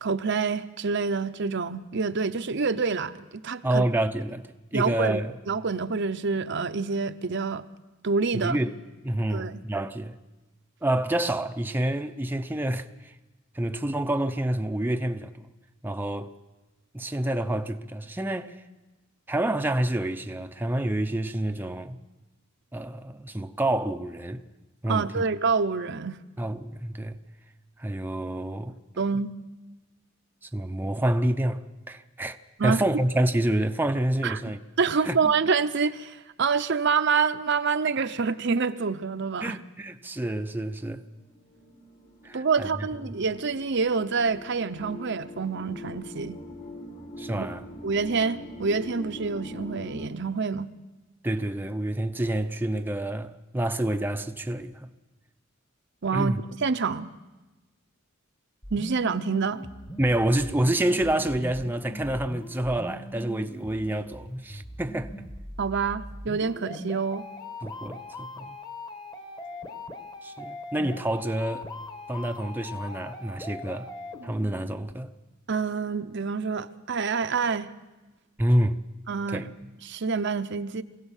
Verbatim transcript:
Coldplay 之类的这种乐队，就是乐队啦，它可能哦，了解了解，一摇滚个摇滚的，或者是呃一些比较独立的，一个乐，嗯哼，对。了解。呃，比较少啊，以前以前听的，可能初中、高中听的什么五月天比较多，然后现在的话就比较少。现在台湾好像还是有一些啊，台湾有一些是那种呃什么告五人，然后啊，你听对，告五人，告五人，对，还有东什么魔幻力量，还有啊，凤凰传奇是不是？凤凰传奇是也算一个。这个凤凰传奇，啊，是妈妈妈妈那个时候听的组合的吧？是是是，不过他们也最近也有在开演唱会，凤凰传奇。是吗？五月天，五月天不是也有巡回演唱会吗？对对对，五月天之前去那个拉斯维加斯去了一趟。哇哦，你去现场，你去现场听的？没有，我是我是先去拉斯维加斯，然后才看到他们之后要来，但是我已经我已经要走了，好吧，有点可惜哦。错过了，错过了。是，那你陶喆、方大同最喜欢哪哪些歌？他们的哪种歌？嗯，比方说《爱爱爱》，嗯，对，嗯，十点半的飞机。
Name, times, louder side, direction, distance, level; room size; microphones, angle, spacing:
voice 1, 0.0-3.1 3.4-3.8 4.7-7.6 8.0-8.6 9.3-9.6 24.9-26.2 29.0-29.3 32.6-32.8 34.2-34.4 34.8-39.6 42.3-46.4 47.3-47.5 47.8-50.7 56.0-56.3 56.6-57.1 58.7-59.6 65.6-67.2 75.5-77.7 79.1-79.4 79.8-80.8, right 5 dB, 60° right, 0.7 m, -27 dB
voice 2, 3.6-5.3 8.3-8.7 9.0-10.2 10.8-13.1 13.5-15.3 15.8-16.3 16.9-18.5 19.3-22.0 22.7-24.4 24.8-25.2 26.4-27.2 27.8-28.7 30.4-34.6 35.0-35.2 39.4-41.0 42.2-42.9 47.2-47.7 51.2-54.9 56.1-56.4 60.0-65.1 67.6-68.6 70.2-71.7 72.1-73.9 74.2-75.1 78.4-78.8 79.3-79.5, right 1 dB, 10° right, 0.6 m, -28 dB
sound 1, 40.6-50.1, left 1 dB, 40° left, 1.8 m, -43 dB
sound 2, 58.6-74.6, left 1 dB, 20° left, 1.2 m, -40 dB
23.0 x 17.0 x 7.3 m
head